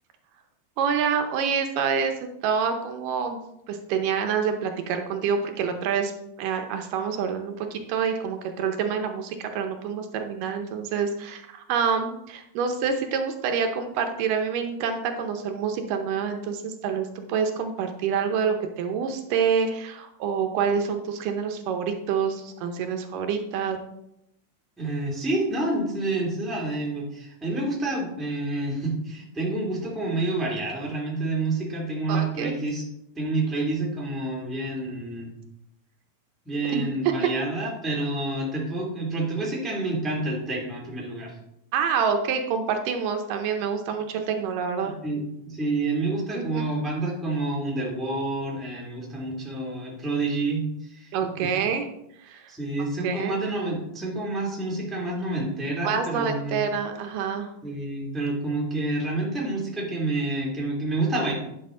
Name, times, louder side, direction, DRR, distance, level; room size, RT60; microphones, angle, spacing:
voice 1, 0.8-3.4 3.7-6.1 6.4-23.8 32.1-32.5 36.7-36.8 37.2-37.3 41.7-45.0 46.3-46.6 51.1-51.9 52.2-52.5 53.0-53.3 55.8-57.5, right 6 dB, 80° right, 5 dB, 2.4 m, -27 dB
voice 2, 24.8-32.8 33.2-35.3 36.5-41.3 45.0-51.1 51.4-51.6 52.5-56.6 57.6-61.3, right 2 dB, ahead, -4 dB, 1.7 m, -28 dB
10.5 x 6.4 x 3.7 m, 0.81 s
omnidirectional pair, 3.9 m